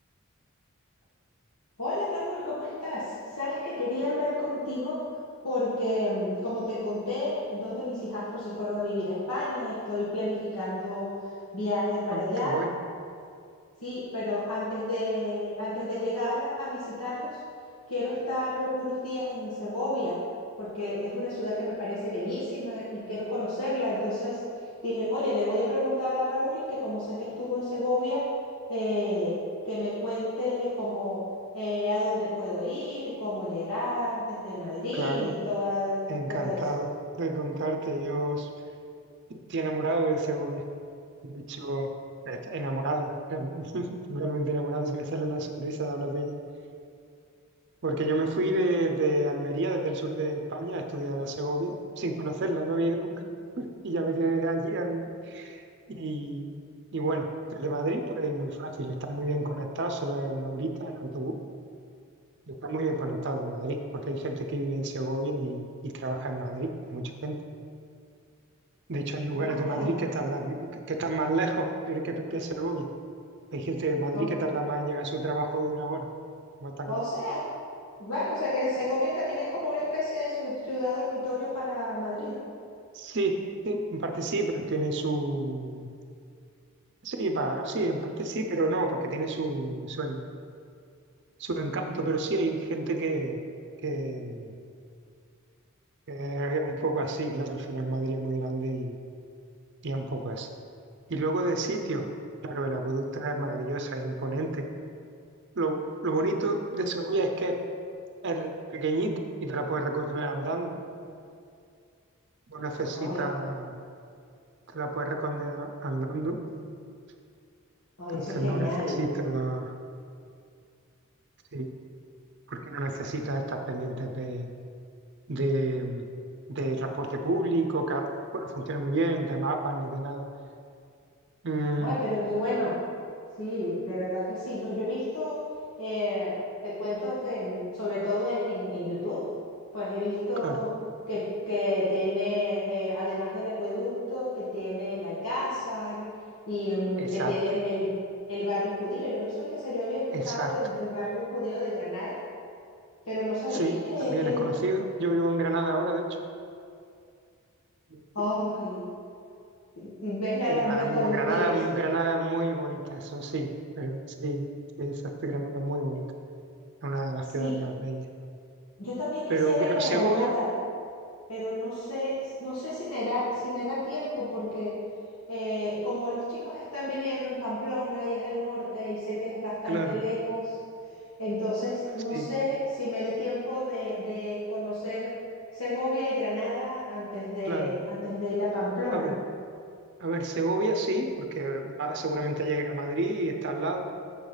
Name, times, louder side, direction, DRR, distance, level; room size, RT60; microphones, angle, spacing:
voice 1, 1.8-5.0 5.4-12.5 13.8-17.3 17.9-20.2 20.6-28.2 28.7-29.3 29.6-31.2 31.5-36.6 69.3-69.9 74.1-74.3 76.9-77.4 78.0-82.3 112.9-113.2 118.0-119.0 131.8-132.8 133.4-135.4 135.8-139.3 139.7-140.7 141.1-146.1 146.5-147.9 148.3-152.2 153.0-154.4 158.1-158.9 159.7-161.5 167.2-167.5 168.8-170.5 171.3-174.7 175.3-180.5 181.2-185.1 185.5-189.1, left 1 dB, 85° left, -9 dB, 1.6 m, -30 dB
voice 2, 12.1-12.7 34.9-35.3 36.1-36.9 37.2-38.5 39.3-40.6 41.2-41.9 42.3-46.3 47.8-53.2 53.6-55.6 55.9-56.5 56.9-61.3 62.5-67.4 68.9-72.9 73.5-76.1 76.6-77.1 82.9-85.9 87.0-90.2 91.4-93.4 93.8-94.5 96.1-99.0 99.8-100.5 101.1-102.1 102.4-104.6 105.5-107.6 108.2-110.8 112.5-113.7 114.7-116.4 118.1-119.7 121.5-121.7 122.5-124.5 125.3-126.0 126.5-130.2 131.4-131.9 140.4-140.6 146.9-147.3 150.1-150.5 153.5-156.2 157.9-158.0 160.5-163.5 163.8-164.5 164.8-166.1 166.8-168.0 169.3-170.4 179.7-180.0 182.1-182.3 187.5-187.7 188.9-189.1 190.0-193.9, right 2 dB, 55° right, 5 dB, 0.7 m, -30 dB
7.1 x 6.8 x 4.0 m, 2.4 s
head